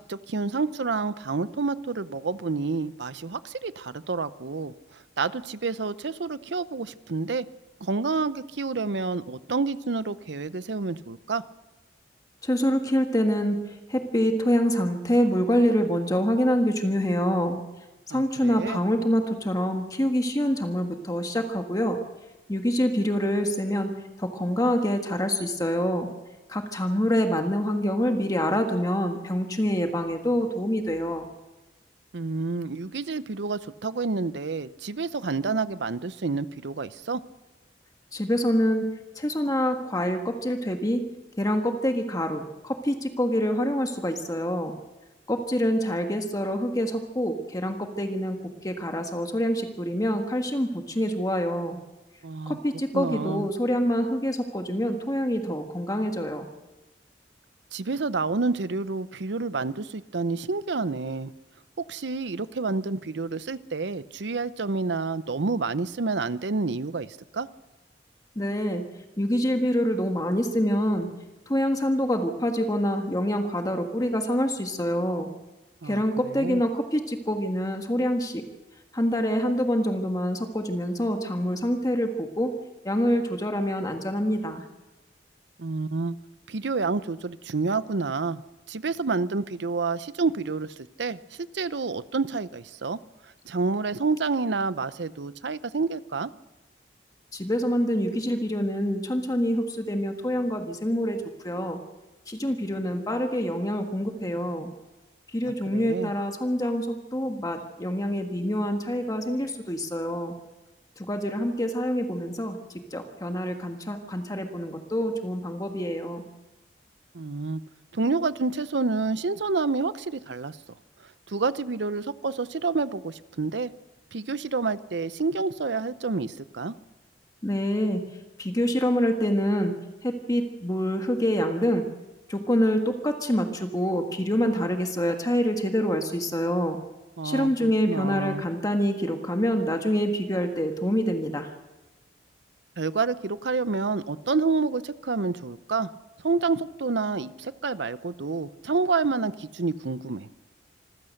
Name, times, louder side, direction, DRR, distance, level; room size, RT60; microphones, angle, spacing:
voice 1, 0.0-7.5 7.8-11.4 18.1-18.8 32.1-37.2 52.2-52.6 52.9-53.5 57.7-61.3 61.8-67.5 75.8-76.6 85.6-86.2 86.5-88.4 88.7-91.2 91.5-93.0 93.4-96.3 105.7-106.1 117.1-117.6 117.9-120.6 121.3-123.7 124.1-126.7 137.2-138.4 142.8-145.9 146.2-150.3, right 4 dB, 80° right, 15 dB, 0.7 m, -28 dB
voice 2, 12.4-17.6 18.1-22.0 22.5-26.1 26.5-31.3 38.1-38.9 39.1-41.0 41.4-44.7 45.3-51.8 52.5-56.5 68.3-68.8 69.2-71.1 71.5-75.3 75.8-78.5 78.9-82.5 82.8-84.6 97.3-101.8 102.3-104.7 105.3-110.3 111.0-112.6 112.9-116.2 127.4-128.1 128.4-129.8 130.0-131.9 132.3-136.8 137.2-141.5, equal, 20° left, 5 dB, 1.5 m, -26 dB
25.5 x 16.0 x 6.6 m, 1.1 s
head